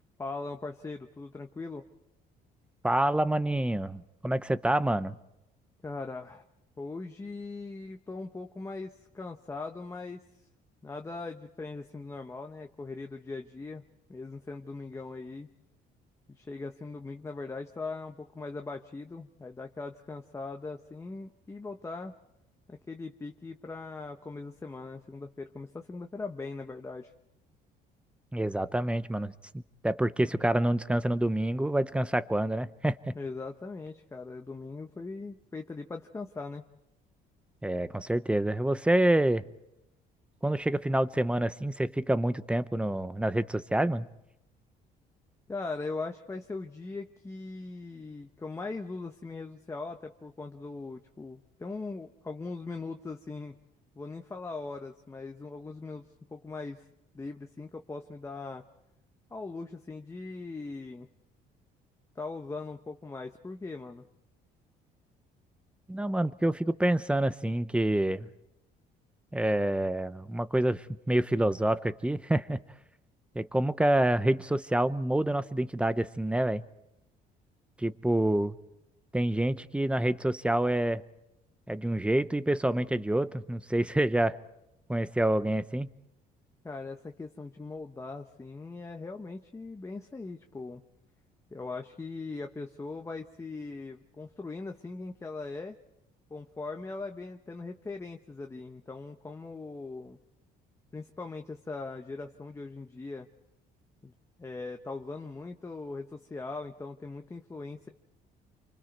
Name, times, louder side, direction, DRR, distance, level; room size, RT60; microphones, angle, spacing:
voice 1, 0.2-1.8 5.8-6.4 6.8-10.2 10.8-13.8 14.1-15.5 16.3-22.1 22.7-27.1 33.1-36.6 45.5-53.5 53.9-56.0 56.3-56.9 57.1-58.6 59.3-61.1 62.1-64.1 86.6-90.8 91.5-95.8 96.3-100.2 100.9-103.3 104.0-104.1 104.4-107.9, left 3 dB, 15° left, 4 dB, 1.1 m, -40 dB
voice 2, 2.8-5.2 28.3-33.1 37.6-39.4 40.4-44.1 65.9-68.3 69.3-72.6 73.3-76.6 77.8-78.6 79.1-81.0 81.7-84.3 84.9-85.9, right 1 dB, 5° right, 14 dB, 0.7 m, -27 dB
29.5 x 24.5 x 4.6 m, 0.87 s
cardioid pair, 110°, 17 cm